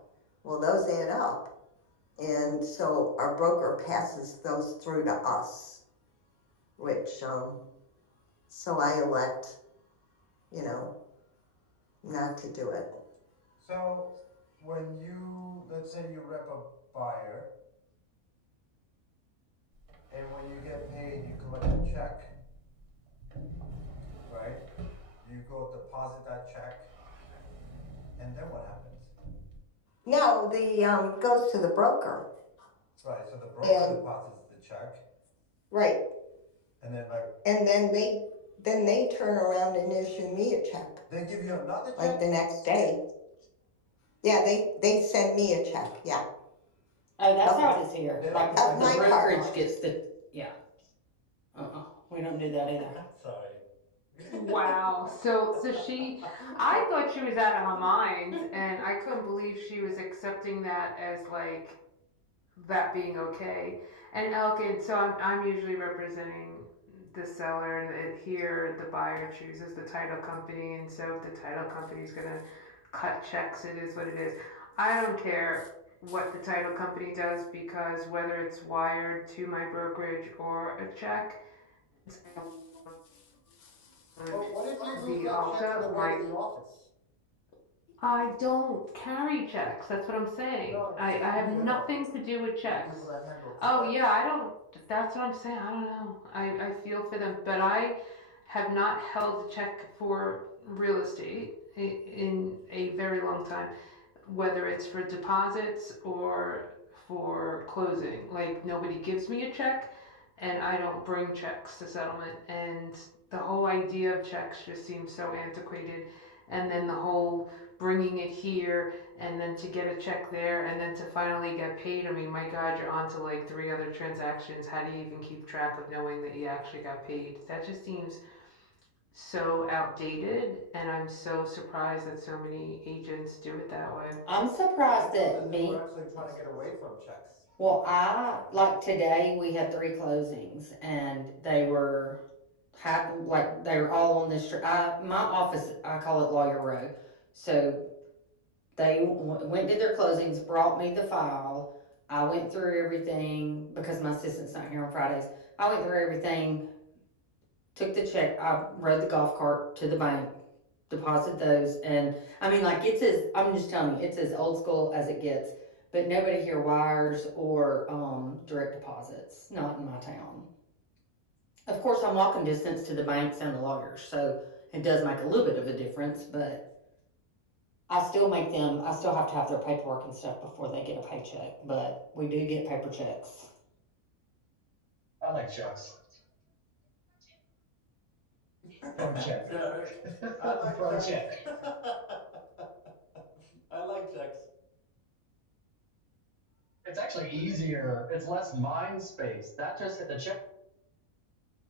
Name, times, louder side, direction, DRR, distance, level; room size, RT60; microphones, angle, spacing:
voice 1, 0.4-1.4 2.2-5.8 6.8-7.6 8.5-9.5 10.5-10.9 12.0-12.8 30.1-32.2 33.6-33.9 35.7-36.0 37.4-38.2 38.6-40.9 42.0-43.0 44.2-46.2 47.4-47.6 48.6-49.3 82.4-82.6 84.9-85.0, left 4 dB, 80° left, 1 dB, 1.1 m, -27 dB
voice 2, 13.6-14.1 14.6-16.6 16.9-17.5 20.1-22.3 24.3-24.6 25.2-26.7 28.2-29.0 33.0-34.9 36.8-37.3 41.1-42.2 47.6-47.7 48.2-49.7 52.3-53.6 54.1-54.4 56.4-56.8 57.7-57.9 58.3-58.4 59.9-60.0 84.3-86.9 90.7-92.0 92.8-93.9 134.9-137.4 138.3-138.5 188.8-189.9 190.4-191.1 191.4-192.2 192.6-192.7 193.4-194.4, left 2 dB, 50° left, -4 dB, 1.1 m, -38 dB
sound 1, 19.8-25.9 26.3-29.6, right 2 dB, 80° right, 1.1 m, -39 dB
voice 3, 47.2-48.5 48.8-49.7 50.3-50.6 51.5-52.9 134.3-135.7 137.6-142.2 142.7-147.1 147.3-147.8 148.8-151.6 152.1-155.3 155.6-156.6 157.8-160.3 160.9-165.5 165.9-170.4 171.7-174.4 174.7-176.6 177.9-183.5, right 1 dB, 5° left, -5 dB, 0.3 m, -29 dB
voice 4, 54.3-61.7 62.6-66.6 66.9-75.6 76.0-81.6 82.1-82.4 82.9-83.0 84.2-84.3 84.9-86.1 88.0-93.0 93.4-101.5 101.7-113.1 113.3-128.7 129.1-134.2, left 2 dB, 65° left, -3 dB, 0.7 m, -32 dB
voice 5, 185.2-186.0 188.7-189.4 189.8-189.9 190.2-191.6 196.8-200.3, right 1 dB, 65° right, -2 dB, 0.6 m, -34 dB
2.6 x 2.1 x 2.9 m, 0.78 s
omnidirectional pair, 1.5 m